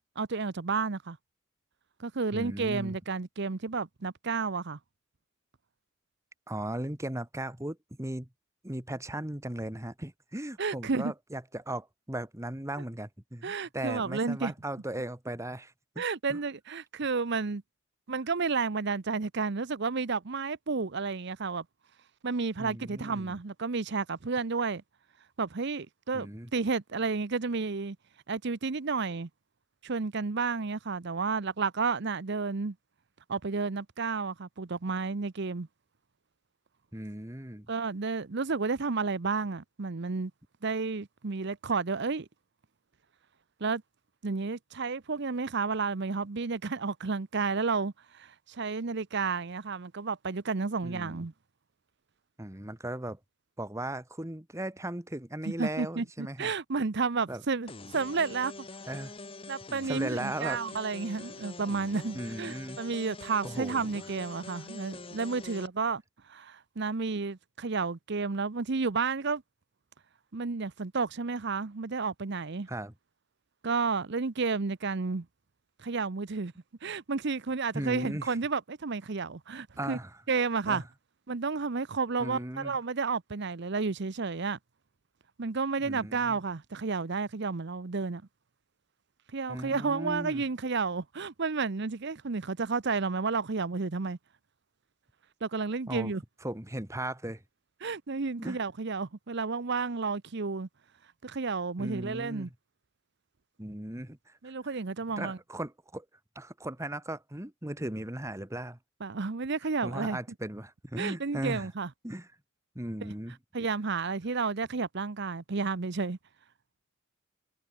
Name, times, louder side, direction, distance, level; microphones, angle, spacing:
voice 1, 0.2-1.2 2.0-4.8 10.6-11.1 13.4-14.5 16.0-17.6 18.1-21.6 22.2-24.8 25.4-28.0 28.3-29.3 29.8-32.7 33.3-35.7 37.7-40.3 40.6-42.3 43.6-43.8 44.2-51.3 55.6-58.5 59.5-66.0 66.3-69.4 70.3-72.7 73.6-75.3 75.8-76.5 76.8-80.0 80.3-80.8 81.3-84.6 85.4-88.2 89.3-94.2 95.4-96.2 97.8-100.7 101.2-102.5 104.4-105.4 109.0-110.2 111.0-111.9 113.5-116.2, right 4 dB, 50° right, 0.7 m, -31 dB
voice 2, 2.3-3.0 6.5-8.3 8.6-16.0 16.3-16.4 22.6-23.4 26.1-26.5 36.9-37.7 50.8-51.3 52.4-53.2 53.6-56.5 57.3-57.4 58.8-59.1 59.8-60.6 62.1-62.8 63.4-63.9 72.7-72.9 77.7-78.4 79.8-80.1 80.7-80.8 82.2-82.8 85.8-86.4 89.5-90.4 95.9-96.1 96.4-97.4 98.4-98.6 101.8-102.5 103.6-104.5 105.2-106.0 106.3-108.8 109.8-111.7 112.0-112.3 112.7-113.4, right 1 dB, 15° right, 1.4 m, -37 dB
sound 1, 57.7-65.7, left 3 dB, 25° left, 1.3 m, -45 dB
head